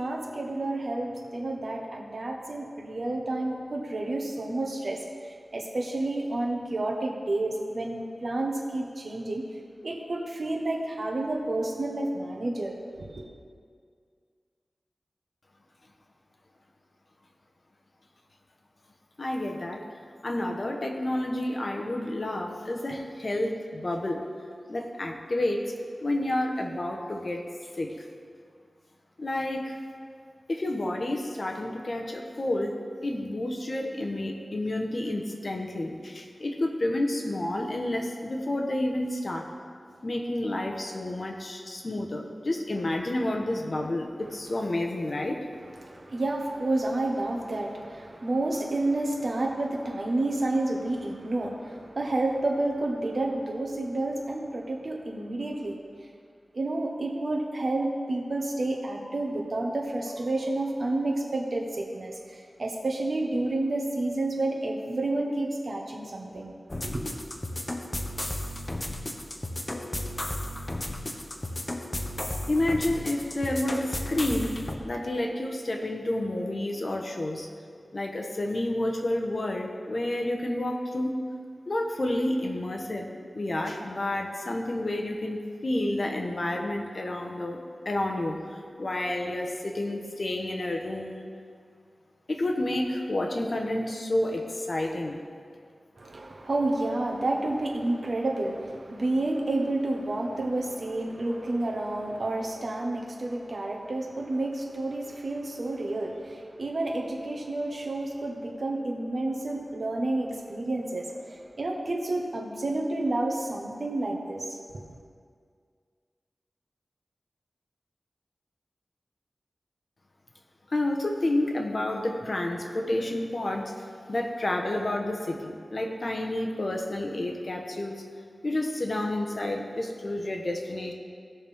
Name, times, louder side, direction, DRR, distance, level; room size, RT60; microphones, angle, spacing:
voice 1, 0.0-9.4 9.8-13.2 45.8-55.8 56.5-66.6 66.8-67.0 95.9-114.8, right 2 dB, 60° right, 0 dB, 1.4 m, -30 dB
voice 2, 19.2-19.8 20.2-24.2 24.7-25.7 26.0-27.4 27.7-28.1 29.2-29.8 30.5-39.5 40.0-45.4 72.5-77.5 77.9-81.2 81.7-87.6 87.8-91.3 92.3-95.2 120.7-123.8 124.1-128.0 128.4-130.9, left 1 dB, 50° left, 2 dB, 1.1 m, -30 dB
sound 1, 66.7-74.8, left 1 dB, 30° left, 0.8 m, -34 dB
17.5 x 6.3 x 3.6 m, 2.1 s
wide cardioid pair, 85°, 0 cm